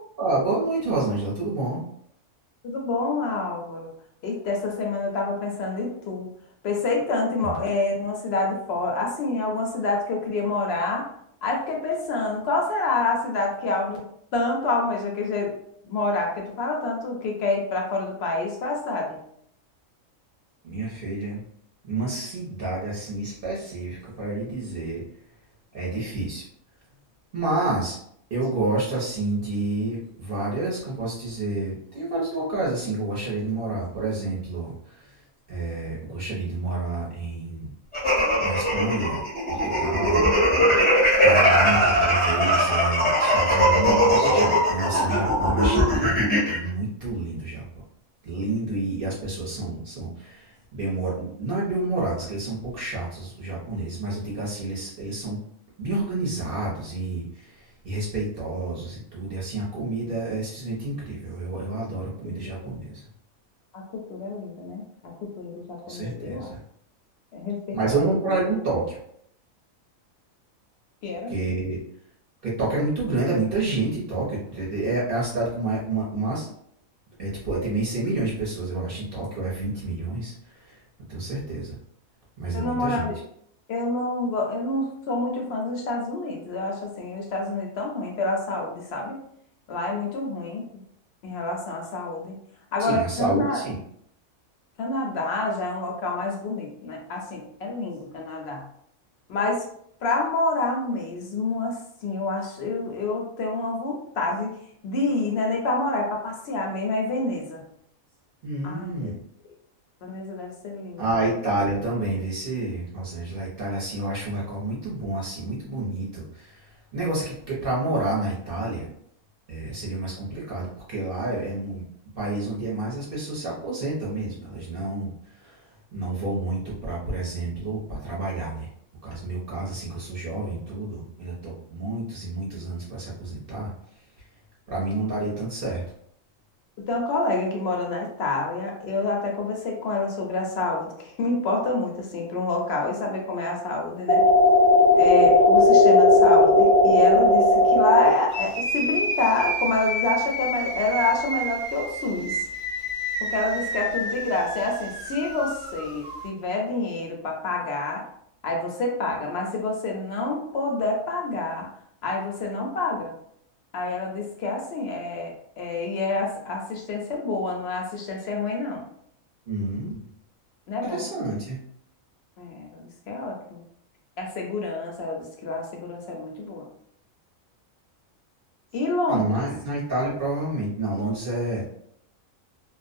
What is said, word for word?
Ah, boa noite, Rosângela. Tudo bom? Tudo bom, Álvaro? Eita, essa semana eu estava pensando em tu. Pensei tanto em, mo- eh, numa cidade fora, assim, em alguma cidade que eu queria morar. Aí fiquei pensando, qual será a cidade que Álvaro tanto almeja que quer morar? Porque tu fala tanto que quer ir para fora do país, qual é a cidade? Minha filha, uma cidade assim específica para lhe dizer é difícil. Mas eu gosto assim de várias, como posso dizer, tem vários locais assim que eu gostaria de morar. Por exemplo, é, eu gostaria de morar em, na Espanha, Portugal, Tailândia, talvez, é, Estados Unidos, Japão, assim, Japão, eu acho é muito lindo o Japão. Lindo e as pessoas são, são bem-humorados. Não é bem-humorados, que eles são um pouco chatos, os japoneses, mas eu digo assim, eles, eles são bem organizados e, e respeitosos e tudo. E assim, a comida é simplesmente incrível. Eu, eu adoro a comida japonesa, A cultura é linda, né? A cultura do com japonês eu certeza. é Mas eu não respeitosa. moraria em Tóquio, Que era? porque, porque Tóquio é muito grande, é muita gente em Tóquio. É, é a cidade com mais, uma, uma, é, tipo, tem meio cem milhões de pessoas, eu acho. Em Tóquio é vinte milhões, não tenho certeza. Mas é Eu não muita moraria. gente. Eu não, go- eu não sou muito fã dos Estados Unidos. Eu acho assim, os Estados Unidos tão ruim pela saúde, sabe? Lá é muito ruim em relação à saúde. Sim, Agora, a saúde, Cana- sim. Canadá já é um local mais bonito, né? Assim, é lindo o Canadá. Mas para morar mesmo, assim, eu acho, eu, eu tenho uma vontade de ir, não é nem para morar, é para passear mesmo, é em Veneza. Ai, Hum. Veneza deve ser lindo A também. Itália também, vê se, Los Angeles, a Itália, assim, eu acho um local muito bom, assim, muito bonito. O negócio é que, porque pra morar na Itália é, seria mais complicado, porque lá é um país onde é mais as pessoas se aposentam mesmo, elas não, não vão muito pra, por exemplo, para trabalhar, né? No caso, meu caso, assim, que eu sou jovem e tudo, ainda tô muitos e muitos anos para se aposentar, pra mim não daria tanto certo. Eu tenho uma colega que mora na Itália, eu até conversei com ela sobre a saúde, que me importa muito, assim, para um local e saber como é a saúde, né? É, o sistema de saúde. E ela disse que lá, é, é- se brincar, como ela diz, acha que é, me- ela acha melhor do que o SUS. Porque ela disse que é tudo de graça. É assim, se você tiver dinheiro para pagar, aí você paga. Mas se você não puder pagar, aí você não paga. Aí ela disse que é assim, é, é, e é ass- assistência boa, não é assistência ruim, não. Hum, Não é bom. interessante. É, ela disse que é ótimo. É a segurança, ela disse que lá a segurança é muito boa. E Ah, não, na, Londres? na Itália provavelmente. Não, Londres é.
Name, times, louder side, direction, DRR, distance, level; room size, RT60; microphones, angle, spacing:
voice 1, 0.2-1.8 7.4-7.5 20.6-21.4 21.8-25.0 25.7-26.4 27.3-28.0 28.3-35.2 35.5-37.7 38.4-39.2 39.5-40.3 41.2-47.6 48.2-55.4 55.8-63.0 65.9-66.6 67.7-69.0 71.3-71.8 72.4-76.5 77.2-80.8 81.1-81.8 82.4-83.1 92.8-93.8 108.4-109.1 111.0-118.9 119.5-121.8 122.2-125.6 125.9-128.7 129.0-133.7 134.7-135.8 169.5-170.0 170.9-171.6 179.1-181.7, right 2 dB, 50° right, -5 dB, 0.7 m, -29 dB
voice 2, 2.6-3.9 4.2-6.3 6.6-11.1 11.4-14.0 14.3-15.6 15.8-19.2 62.4-62.7 63.7-66.5 67.3-68.5 71.0-71.3 82.5-83.2 83.7-89.2 89.7-90.8 91.2-92.3 92.7-93.6 94.8-98.6 99.3-99.7 100.0-107.6 108.6-109.1 110.0-111.1 136.9-144.2 144.9-152.4 153.2-158.0 158.4-161.7 162.0-163.1 163.7-168.8 170.7-171.1 172.4-173.6 174.2-176.7 178.7-179.5, left 3 dB, 65° left, 1 dB, 0.7 m, -27 dB
sound 1, 37.9-46.6, equal, 15° left, 0.4 m, -20 dB
sound 2, 144.1-148.1, left 2 dB, 85° left, 0.3 m, -16 dB
sound 3, 148.3-156.2, right 1 dB, 20° right, 0.7 m, -30 dB
2.4 x 2.0 x 2.5 m, 0.69 s
omnidirectional pair, 1.4 m